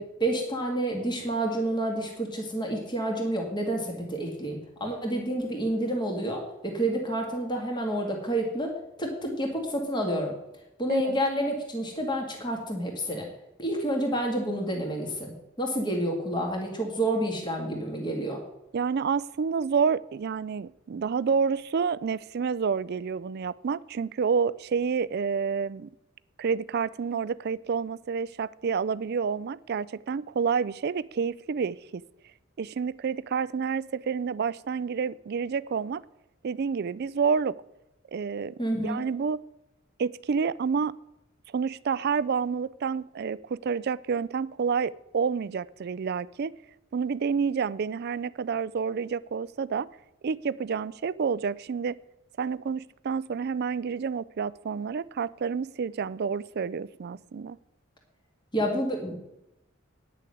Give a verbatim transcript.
beş tane diş macununa, diş fırçasına ihtiyacım yok. Neden sepete ekleyeyim? Ama dediğin gibi indirim oluyor ve kredi kartım da hemen orada kayıtlı. Tık tık yapıp satın alıyorum. Bunu engellemek için işte ben çıkarttım hepsini. İlk önce bence bunu denemelisin. Nasıl geliyor kulağa? Hani çok zor bir işlem gibi mi geliyor? Yani aslında zor, yani daha doğrusu nefsime zor geliyor bunu yapmak. Çünkü o şeyi e, kredi kartının orada kayıtlı olması ve şak diye alabiliyor olmak gerçekten kolay bir şey ve keyifli bir his. E şimdi kredi kartına her seferinde baştan gire, girecek olmak dediğin gibi bir zorluk. E, Hı hı. Yani bu etkili ama sonuçta her bağımlılıktan e, kurtaracak yöntem kolay olmayacaktır illaki. Bunu bir deneyeceğim. Beni her ne kadar zorlayacak olsa da ilk yapacağım şey bu olacak. Şimdi seninle konuştuktan sonra hemen gireceğim o platformlara. Kartlarımı sileceğim. Doğru söylüyorsun aslında. Ya bu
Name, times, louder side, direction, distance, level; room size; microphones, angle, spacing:
voice 1, 0.0-8.7 9.0-10.3 10.8-13.3 13.6-15.3 15.6-18.4 38.6-39.0 58.5-59.1, right 1 dB, 20° left, 2.1 m, -29 dB
voice 2, 18.7-25.9 26.4-32.0 32.6-36.0 36.4-37.6 38.1-39.4 40.0-40.9 41.5-46.5 46.9-49.9 50.2-52.0 52.4-57.6, right 6 dB, 50° right, 0.4 m, -29 dB
9.8 x 6.8 x 7.9 m
head